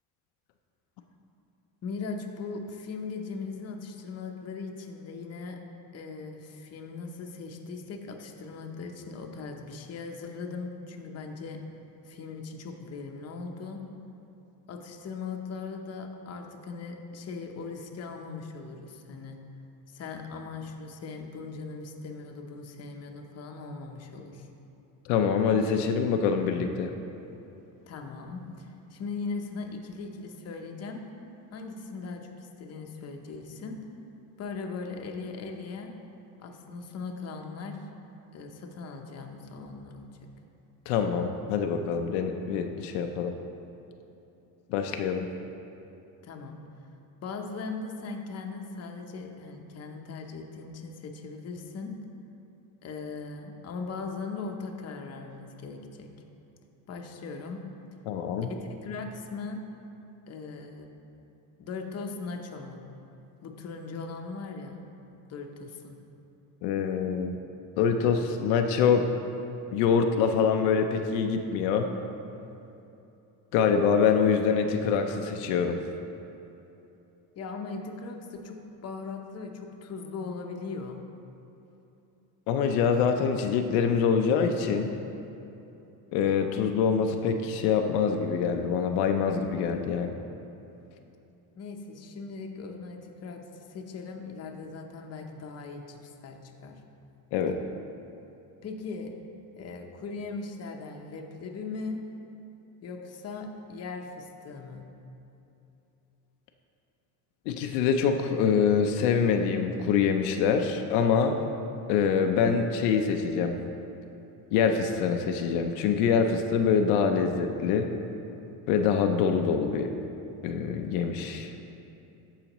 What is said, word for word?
Miraç, bu film gecemizin atıştırmalıkları için de yine e, film nasıl seçtiysek atıştırmalıklar için de o tarz bir şey hazırladım. Çünkü bence film için çok verimli oldu. Atıştırmalıklarda da artık hani şey o riski almamış oluruz. Hani sen aman şunu sev, bunu canım istemiyordu, bunu sevmiyordum falan olmamış olur. Tamam, hadi seçelim bakalım birlikte. Tamam. Şimdi yine sana ikili ikili söyleyeceğim. Hangisini daha çok istediğini söyleyeceksin. Böyle böyle eleye eleye aslında sona kalanlar e, satın alacağımız alanlar olacak. Tamam, hadi bakalım. Den bir şey yapalım. Başlayalım. Tamam. Bazılarını sen kendin sadece yani kendi tercih ettiğin için seçebilirsin. Ee, ama bazılarında ortak karar vermemiz gerekecek. Başlıyorum. Tamam. Etli Kraks mı? Ee, Doritos Nacho mu? Bu turuncu olan var ya, Doritos'un. Ee, Doritos Nacho yoğurtla falan böyle pek iyi gitmiyor. Galiba ben o yüzden Eti Cracks'ı seçiyorum. Ya ama Etli Kraks da çok baharatlı ve çok tuzlu olabiliyor. Ama ya zaten içeceklerimiz olacağı için e, tuzlu olması pek şey yapmaz gibi geldi bana. Baymaz gibi geldi yani. Neyse, şimdilik o zaman Etli Kraks'ı seçelim. İleride zaten belki daha iyi cipsler çıkar. Evet. Peki e, kuru yemişlerden leblebi mi yoksa yer fıstığı mı? İkisi de çok e, sevmediğim kuru yemişler ama e, ben şeyi seçeceğim. Yer fıstığını seçeceğim. Çünkü yer fıstığı böyle daha lezzetli ve daha dolu dolu bir e, yemiş.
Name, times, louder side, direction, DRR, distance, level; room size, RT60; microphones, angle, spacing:
voice 1, 1.8-5.6 5.9-11.6 12.0-13.8 14.7-19.4 19.9-24.5 27.9-31.0 31.5-33.8 34.4-35.9 36.4-37.8 38.3-40.3 46.2-46.6 47.2-51.9 52.8-56.1 56.9-57.6 58.5-59.6 60.3-60.9 61.6-62.8 63.4-64.8 65.3-66.0 77.3-81.0 91.5-96.8 98.6-99.1 99.6-102.0 102.8-104.9, left 4 dB, 30° left, 3 dB, 0.8 m, -39 dB
voice 2, 25.1-26.9 40.9-43.4 44.7-45.3 58.1-58.5 66.6-67.4 67.8-69.1 69.7-71.9 73.5-75.8 82.5-84.9 86.1-90.2 97.3-97.6 107.5-111.4 111.9-113.6 114.5-117.9 118.7-119.9 120.4-121.5, left 6 dB, 85° left, 5 dB, 0.7 m, -25 dB
13.5 x 4.9 x 3.0 m, 2.9 s
cardioid pair, 120°, 48 cm